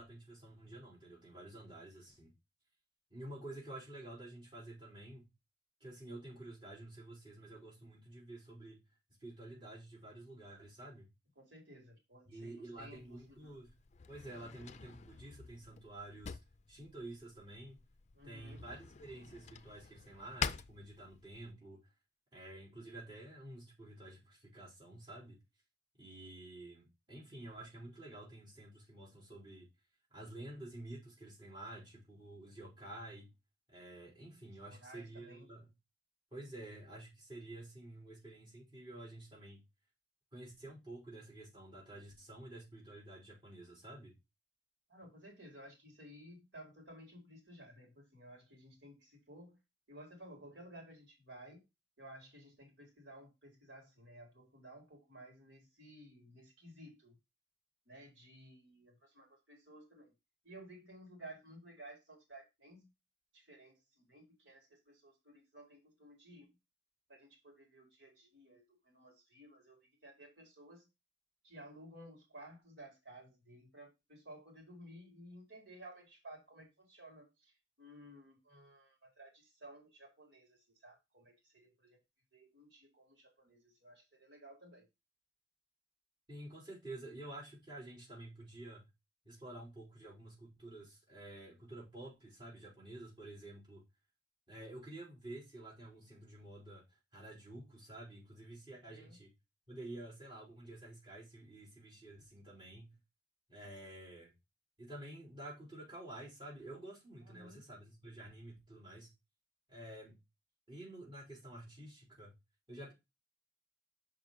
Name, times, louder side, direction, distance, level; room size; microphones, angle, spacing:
voice 1, 0.0-2.3 3.1-5.3 5.8-8.8 9.2-11.1 12.3-13.7 14.1-16.4 16.7-17.8 18.2-21.9 22.3-25.4 26.0-29.7 30.1-33.3 33.7-35.7 36.3-39.6 40.3-44.2 86.3-88.9 89.2-93.8 94.5-96.8 97.1-99.3 99.7-103.0 103.5-104.3 104.8-109.1 109.7-110.2 110.7-112.3 112.7-112.9, right 1 dB, 25° right, 4.3 m, -50 dB
voice 2, 11.4-13.6 18.1-18.7 34.6-35.5 44.9-49.6 49.9-51.6 52.0-57.2 57.9-60.1 60.4-62.9 63.3-66.5 67.1-70.9 71.4-82.0 82.3-84.9 98.9-99.2 107.2-107.6, right 1 dB, 85° right, 4.0 m, -56 dB
Drawer open or close, 12.8-21.5, left 6 dB, 40° left, 0.4 m, -47 dB
6.3 x 5.3 x 5.1 m
head